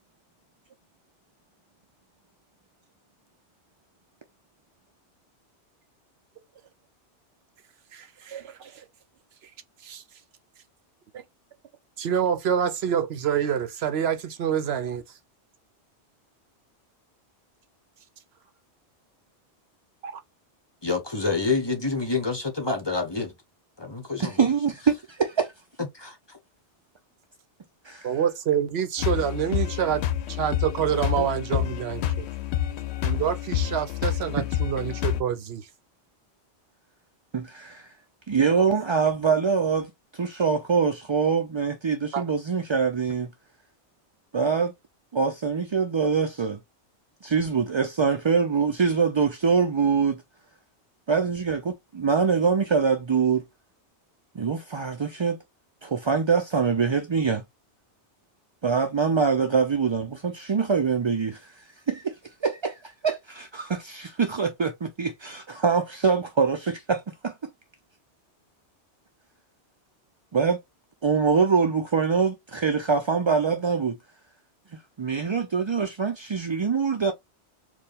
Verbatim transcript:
تیم مافیا قصد یاکوزایی داره، سریع اکتتون رو بزنید. یاکوزایی یه جوری میگه انگار شات مرد قویه. همین کجا بابا سرویس شدم، نمیدونی چقدر چند تا کار دارم ما انجام میدن که انگار پیش رفته است، انقدر طولانی شد بازی. یه بار اون اولا تو شاکاش خب مهدی داشتیم بازی میکردیم، بعد قاسمی که داداشه چیز بود، اسنایپر بود، چیز بود، دکتر بود. بعد اینجوری که گفت من نگاه میکرد از دور، میگفت فردا که تفنگ دستمه بهت میگم. بعد من مرد قوی بودم، گفتم چی میخوای بهم بگی؟ چی میخوای بهم بگی؟ هم شب کاراشو کردم. بعد اون موقع رول بوک و اینا خیلی خفن بلد نبود. مهراد داداش من چجوری مردم؟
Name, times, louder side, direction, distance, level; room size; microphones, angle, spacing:
voice 1, 7.9-8.8 9.8-10.0 11.1-11.2 12.0-15.0 20.0-20.2 28.0-30.0 30.3-32.3 33.0-35.7 42.1-42.2, right 8 dB, 70° right, 0.8 m, -27 dB
voice 2, 20.8-23.3 23.8-24.4 25.9-26.4 31.2-31.3 31.5-31.6, left 4 dB, 25° left, 1.0 m, -28 dB
voice 3, 24.2-25.5 27.8-28.1 34.4-34.5 37.3-37.9 38.3-43.3 44.3-44.7 45.1-46.6 47.2-50.2 51.1-53.4 54.3-55.4 55.8-57.4 58.6-62.2 62.4-67.3 70.3-70.6 71.0-74.0 75.0-77.1, right 5 dB, 50° right, 0.3 m, -24 dB
sound 1, 29.0-35.2, left 12 dB, 75° left, 0.9 m, -28 dB
4.4 x 2.3 x 3.4 m
omnidirectional pair, 1.2 m